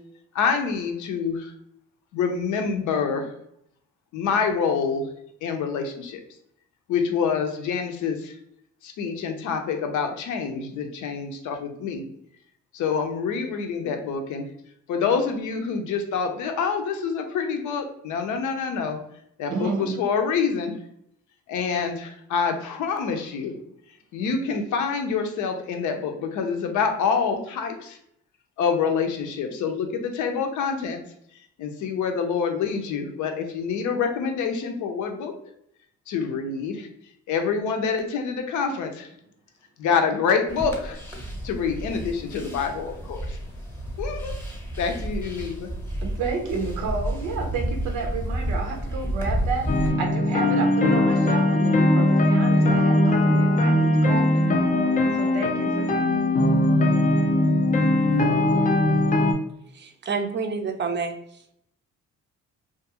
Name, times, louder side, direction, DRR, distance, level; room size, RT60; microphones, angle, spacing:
voice 1, 0.3-1.5 2.1-3.2 4.1-5.1 5.4-6.2 6.9-8.3 8.8-12.0 12.7-14.5 14.9-19.0 19.4-20.7 21.5-23.5 24.1-28.0 28.6-31.0 31.6-35.3 36.1-36.9 37.3-39.1 39.8-41.0 41.4-43.4 44.0-44.4 44.8-45.7, left 6 dB, 75° left, 5 dB, 0.6 m, -26 dB
voice 2, 19.5-20.0 46.0-54.6 55.1-56.1 58.5-58.8, right 4 dB, 90° right, 2 dB, 0.7 m, -31 dB
sound 1, 40.5-49.9, right 1 dB, 5° left, 0.8 m, -31 dB
sound 2, 49.7-59.3, left 1 dB, 25° left, 0.4 m, -20 dB
voice 3, 59.7-61.2, right 5 dB, 35° right, 6 dB, 0.5 m, -28 dB
2.5 x 2.3 x 2.8 m, 0.73 s
cardioid pair, 90°, 30 cm